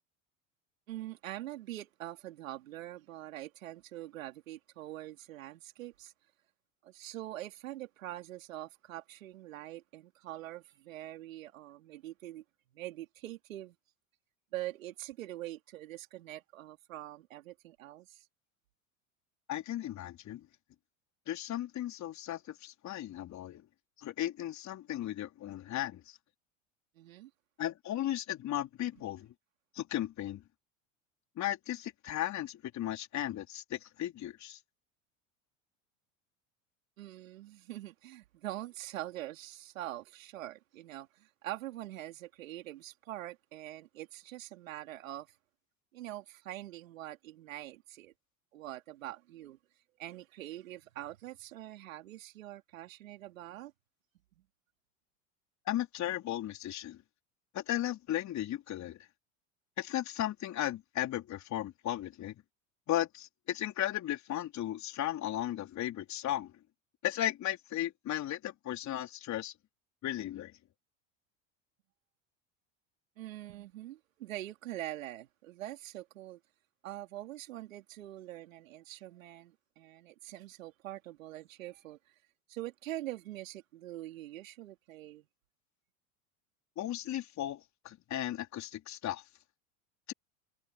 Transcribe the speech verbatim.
Mm, I'm a bit of a dabbler, but I tend to gravitate towards landscapes. So I find the process of capturing light and color very uh, meditative, meditative, but it's a good way to disconnect uh, from everything else. I can imagine. There's something so satisfying about it. Creating something with your own hands. Mm-hmm. I've always admired people who can paint. My artistic talents pretty much end at stick figures. Mm, don't sell yourself short. You know, everyone has a creative spark, and it's just a matter of, you know, finding what ignites it. What about you? Any creative outlets or hobbies you're passionate about? I'm a terrible musician, but I love playing the ukulele. It's not something I've ever performed publicly, but it's incredibly fun to strum along the favorite song. It's like my fa- my little personal stress reliever. Mm-hmm. The ukulele. That's so cool. I've always wanted to learn an instrument, and it seems so portable and cheerful. So, what kind of music do you usually play? Mostly folk and acoustic stuff.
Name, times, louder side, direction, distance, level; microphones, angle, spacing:
voice 1, 0.9-6.1 6.8-12.4 12.7-13.8 14.5-18.3 27.0-27.3 37.0-45.3 45.9-48.1 48.5-49.6 50.0-53.7 73.2-76.4 76.8-82.0 82.5-85.3, right 14 dB, 80° right, 3.9 m, -44 dB
voice 2, 19.5-20.5 21.3-23.6 24.0-26.2 27.6-29.3 29.7-30.4 31.4-34.6 55.7-57.0 57.5-59.0 59.8-62.4 62.9-66.5 67.0-69.5 70.0-70.5 86.8-89.2, left 13 dB, 45° left, 3.8 m, -36 dB
hypercardioid pair, 85°, 39 cm